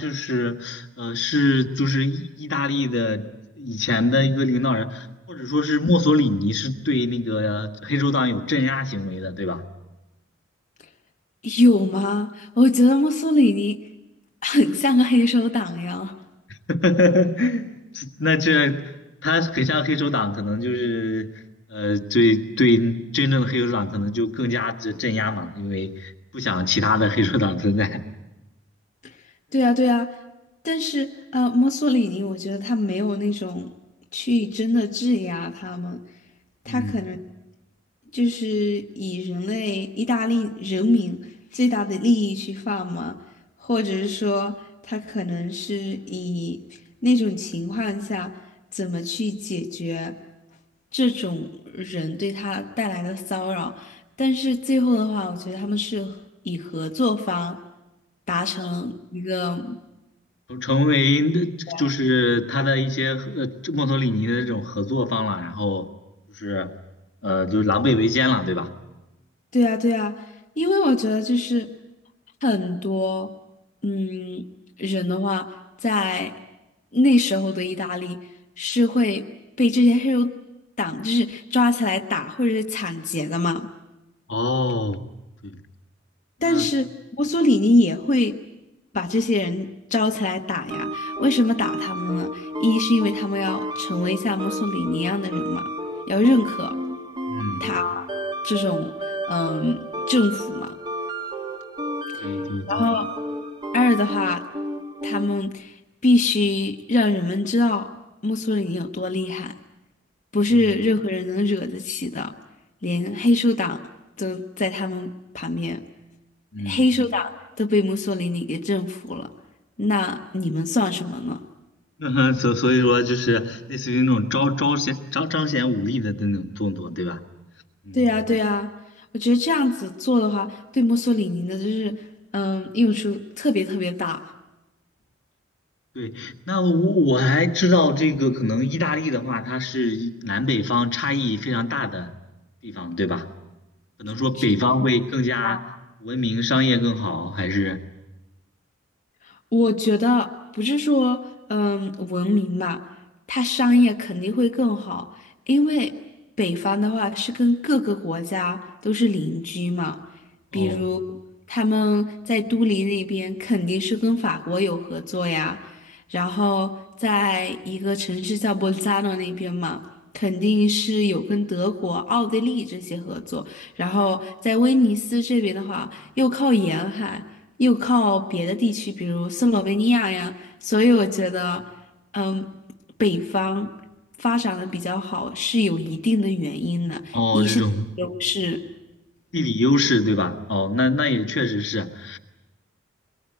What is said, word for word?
就是呃是就是意大利的以前的一个领导人，或者说是墨索里尼是对那个黑手党有镇压行为的，对吧？有吗？我觉得墨索里尼很像个黑手党呀。那这他很像黑手党，可能就是呃对对真正的黑手党可能就更加的镇压嘛，因为不想其他的黑手党存在。对呀，对呀，但是呃，墨索里尼，我觉得他没有那种去真的镇压他们，他可能嗯。就是以人类意大利人民最大的利益去放嘛，或者是说他可能是以那种情况下怎么去解决这种人对他带来的骚扰，但是最后的话，我觉得他们是以合作方达成一个。成为就是他的一些呃墨索里尼的这种合作方了，然后就是呃就是狼狈为奸了，对吧？对呀，对呀，因为我觉得就是很多嗯人的话，在那时候的意大利是会被这些黑手党就是抓起来打或者是抢劫的嘛。哦，对，但那是墨索里尼也会把这些人招起来打呀。为什么打他们呢？一是因为他们要成为像墨索里尼一样的人嘛，要认可嗯，他这种嗯政府嘛。对对然后对，二的话，他们必须让人们知道墨索里尼有多厉害，不是嗯。任何人能惹得起的，连黑手党都在他们旁边，黑手嗯，党都被墨索里尼给征服了，那你们算什么呢？嗯哼，所所以说就是类似于那种招招显彰彰显武力的那种动作，对吧？对呀，对呀，我觉得这样子做的话，对墨索里尼的就是嗯用处特别特别大。对，那我我还知道这个可能意大利的话，它是南北方差异非常大的地方，对吧？可能说北方会更加文明、商业更好，还是我觉得不是说嗯文明吧，它商业肯定会更好，因为北方的话是跟各个国家都是邻居嘛，比如哦，他们在都灵那边肯定是跟法国有合作呀，然后在一个城市叫博扎诺那边嘛。肯定是有跟德国、奥地利这些合作，然后在威尼斯这边的话，又靠沿海，又靠别的地区，比如斯洛文尼亚呀，所以我觉得，嗯，北方发展的比较好是有一定的原因的，哦，一是这种优势。地理优势，对吧？哦，那那也确实是。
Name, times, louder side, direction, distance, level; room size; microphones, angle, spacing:
voice 1, 0.0-3.3 3.6-9.6 16.7-18.9 19.2-21.3 21.7-28.0 36.7-36.9 60.5-65.9 66.4-66.7 67.2-68.7 84.3-85.0 85.4-85.6 86.5-86.7 97.3-97.7 102.2-102.7 116.5-116.8 122.0-127.2 127.9-128.0 135.9-142.1 142.6-143.3 144.0-145.6 146.0-147.8 160.5-160.8 187.1-187.8 189.3-192.2, left 2 dB, 75° left, 1.7 m, -22 dB
voice 2, 11.4-13.8 14.4-16.2 29.0-29.1 29.5-30.1 30.6-33.7 34.1-36.0 36.6-37.2 38.1-43.2 43.6-46.6 47.0-48.3 48.7-50.2 50.9-56.2 56.4-57.6 58.3-59.8 61.7-61.9 69.5-70.1 70.6-71.7 72.4-73.3 73.8-74.4 74.8-75.5 75.8-76.3 76.9-78.3 78.6-79.3 79.6-80.3 80.8-83.7 86.4-86.9 87.2-88.4 88.9-95.7 96.1-96.7 97.6-98.1 98.4-100.7 102.1-102.4 102.7-103.1 103.7-104.4 105.0-105.7 106.0-107.9 108.2-109.5 110.3-112.3 112.8-113.8 114.2-115.8 116.6-119.3 119.8-121.4 127.9-128.7 129.1-132.0 132.3-134.2 145.4-145.7 149.5-152.8 153.3-155.9 156.4-160.0 160.5-161.2 161.5-169.8 170.1-177.2 177.6-181.7 182.1-182.5 183.0-183.7 184.2-187.6 188.0-188.6, left 2 dB, 40° left, 1.2 m, -23 dB
sound 1, 90.7-105.5, equal, 25° right, 2.0 m, -31 dB
25.0 x 22.5 x 9.2 m
head